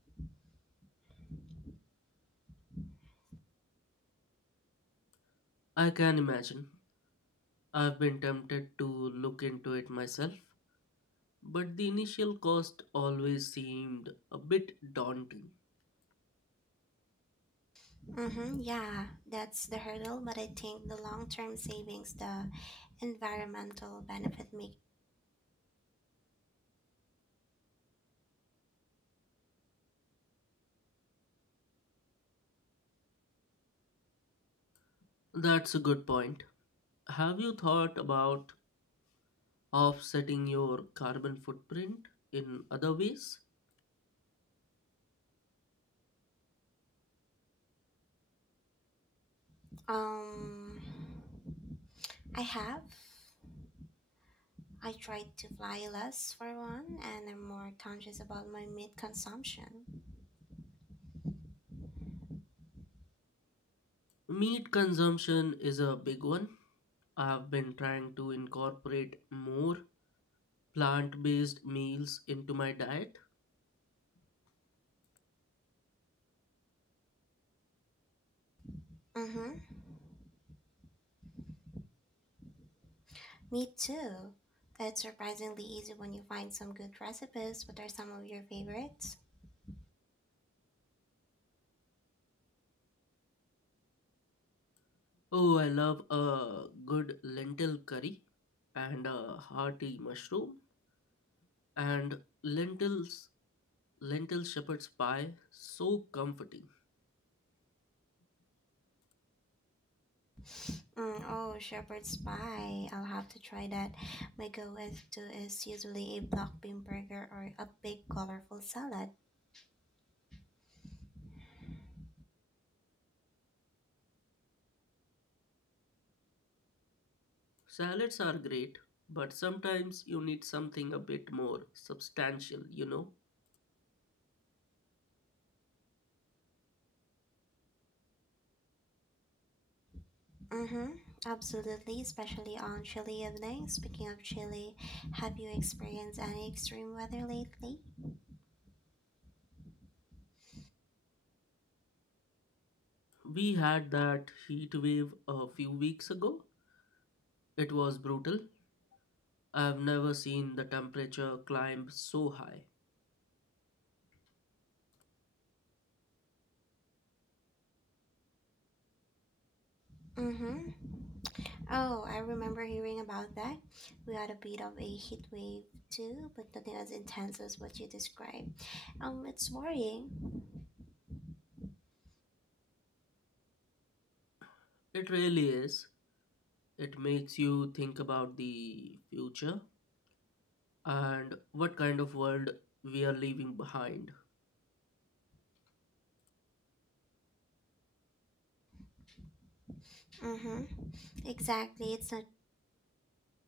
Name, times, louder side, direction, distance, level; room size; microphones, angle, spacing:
voice 1, 1.1-1.8 2.7-2.9 17.7-24.7 49.9-53.7 54.8-60.2 60.6-60.7 61.0-62.4 62.7-62.8 78.6-80.3 81.3-81.8 82.4-82.7 83.1-84.3 84.8-89.2 89.6-89.8 110.4-119.1 119.5-119.6 120.3-120.4 121.1-122.1 140.5-148.2 150.4-150.7 170.0-180.7 181.1-181.7 198.7-199.3 199.7-202.2, right 1 dB, ahead, 1.0 m, -43 dB
voice 2, 5.8-6.6 7.7-10.4 11.4-15.5 35.3-36.4 37.1-38.4 39.7-42.0 42.3-43.4 64.3-66.5 67.2-69.8 70.7-73.1 95.3-98.2 98.7-100.6 101.8-103.3 104.0-106.7 127.7-128.7 129.1-133.1 153.2-156.4 157.6-158.5 159.5-162.6 184.4-184.5 184.9-185.9 186.8-189.6 190.8-192.6 192.8-194.1, left 4 dB, 75° left, 0.7 m, -34 dB
15.0 x 6.1 x 2.3 m
head